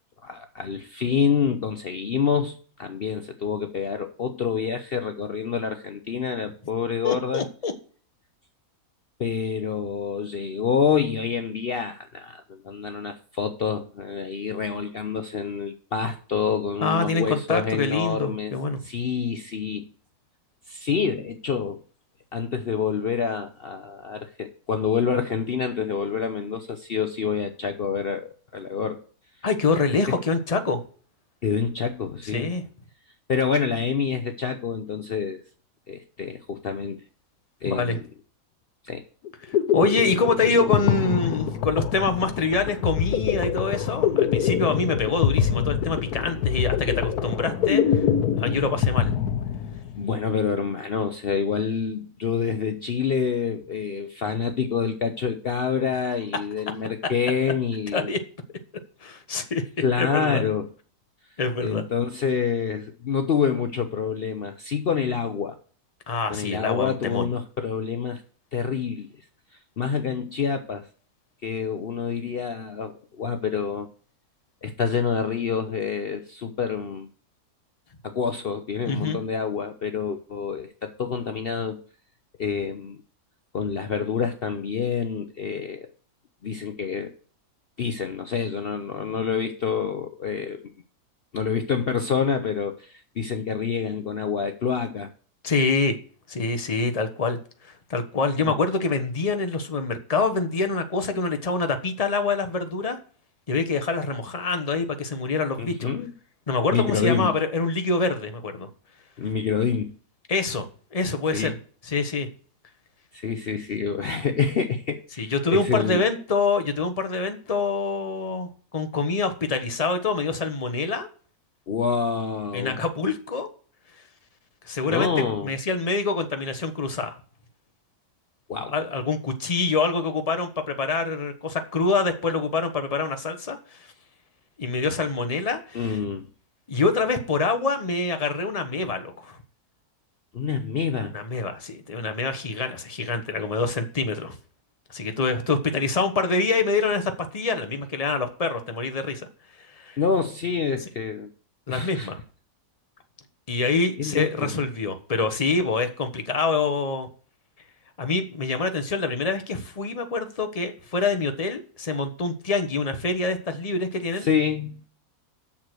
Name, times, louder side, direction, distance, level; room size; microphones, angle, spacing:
voice 1, 0.2-7.5 9.2-18.5 18.8-19.8 20.7-21.8 22.3-29.0 31.4-32.5 33.3-35.4 35.9-37.0 37.6-38.0 38.8-39.0 50.0-58.1 59.8-60.7 61.6-65.6 66.3-68.2 68.5-69.1 69.8-70.9 71.4-73.9 74.6-77.1 78.0-81.8 82.4-83.0 83.5-85.9 86.4-87.1 87.8-90.6 91.3-95.1 98.5-98.6 105.6-106.1 106.7-107.3 109.2-109.9 111.3-111.5 113.1-116.0 121.7-122.8 124.9-125.5 128.5-128.7 135.7-136.3 140.3-141.1 150.0-151.3 151.7-152.1 154.0-154.5 164.2-164.8, left 6 dB, 55° left, 0.7 m, -27 dB
voice 2, 7.0-7.7 16.8-18.8 29.4-30.8 32.3-32.6 37.7-38.0 39.4-48.0 48.4-49.1 57.9-58.2 59.0-59.6 60.0-60.4 61.4-61.8 66.1-67.3 78.8-79.2 95.4-96.0 96.3-97.4 97.6-103.0 103.5-105.9 106.5-108.7 110.3-111.5 111.9-112.3 115.2-121.1 122.5-123.5 124.6-125.1 125.4-127.1 128.7-133.9 134.6-136.0 136.7-139.4 141.1-144.4 144.9-149.3 149.8-150.0 151.7-152.2 153.5-157.1 158.0-164.3, left 4 dB, 30° left, 1.0 m, -25 dB
sound 1, 39.2-50.0, left 9 dB, 85° left, 1.3 m, -24 dB
7.4 x 6.6 x 6.1 m
omnidirectional pair, 1.6 m